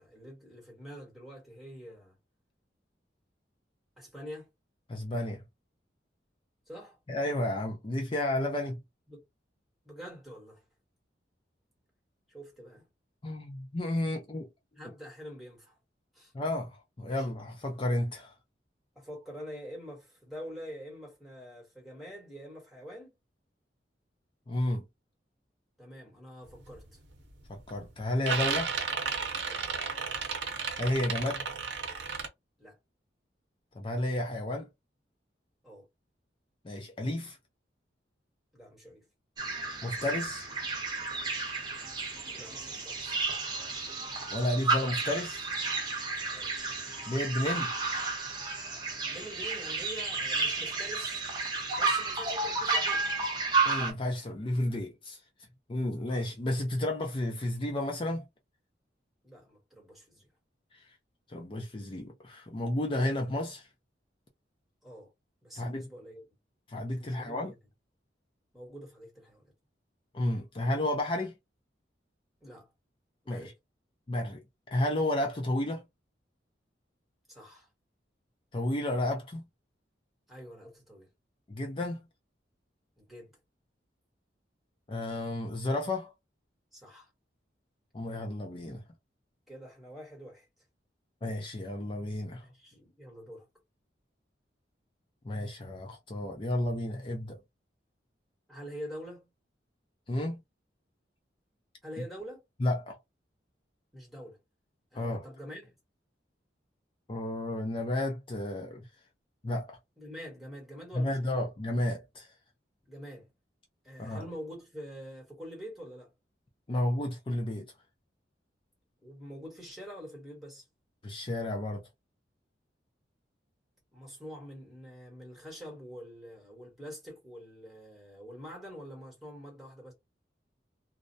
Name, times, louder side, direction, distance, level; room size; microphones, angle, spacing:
voice 1, 0.0-2.2 4.0-4.5 6.7-7.0 9.1-9.2 9.8-10.6 12.3-12.9 14.7-15.8 16.1-16.3 17.1-17.3 18.9-23.1 25.8-27.0 29.4-29.6 32.6-32.8 35.6-35.9 38.5-39.0 42.3-43.2 46.3-46.5 49.1-51.2 51.7-53.0 59.2-60.3 64.8-65.1 65.4-66.2 67.0-67.6 68.5-69.4 72.4-72.7 73.2-73.5 77.3-77.7 80.3-81.1 83.0-83.3 86.7-87.1 89.5-90.5 92.4-93.5 98.5-99.3 101.8-102.4 103.9-104.4 104.9-105.7 110.0-111.5 112.9-113.3 113.8-116.1 119.0-120.6 123.9-129.9, equal, ahead, 1.2 m, -46 dB
voice 2, 4.9-5.4 7.1-8.8 13.2-14.5 16.3-18.3 24.5-24.8 27.5-28.7 30.4-31.5 33.8-34.7 36.6-37.4 39.8-40.4 44.3-45.5 47.1-47.7 53.6-55.2 55.7-58.3 60.7-60.8 61.3-63.7 65.6-65.8 66.7-67.5 70.1-71.3 73.3-73.5 74.1-74.4 74.7-75.8 78.5-79.5 81.5-82.1 84.9-86.1 87.9-88.8 91.2-92.4 95.2-97.4 100.1-100.4 102.6-103.0 104.9-105.2 107.1-108.9 109.4-109.8 110.9-112.3 114.0-114.3 116.7-117.7 121.0-121.8, left 1 dB, 30° left, 0.4 m, -32 dB
sound 1, 26.5-26.8 27.2-27.7 28.0-32.3, right 5 dB, 80° right, 0.7 m, -33 dB
sound 2, 39.4-53.9, right 3 dB, 25° right, 0.8 m, -32 dB
2.3 x 2.1 x 2.6 m
head